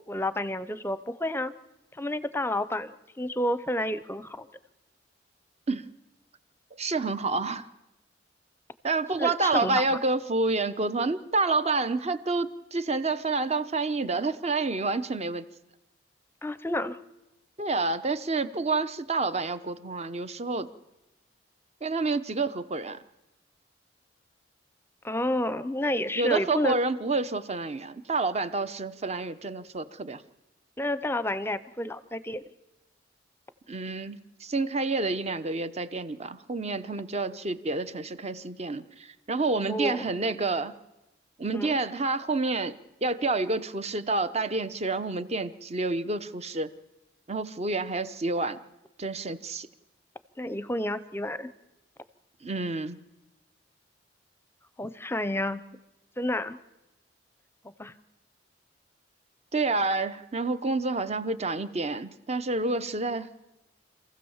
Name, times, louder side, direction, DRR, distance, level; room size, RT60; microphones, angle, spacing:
voice 1, 0.1-1.5 2.0-4.5 9.2-9.8 16.4-17.0 25.0-26.7 30.8-32.4 39.7-40.1 41.5-41.8 50.4-51.5 54.8-55.6 56.2-56.6 57.8-58.0, left 1 dB, 15° left, 14 dB, 0.7 m, -30 dB
voice 2, 6.8-7.6 8.8-15.5 17.6-20.7 21.8-23.0 26.2-30.2 33.7-40.7 41.4-46.7 47.3-48.6 49.0-49.7 52.4-53.0 59.5-63.3, right 3 dB, 35° right, 12 dB, 0.9 m, -29 dB
26.5 x 15.5 x 7.2 m, 0.97 s
head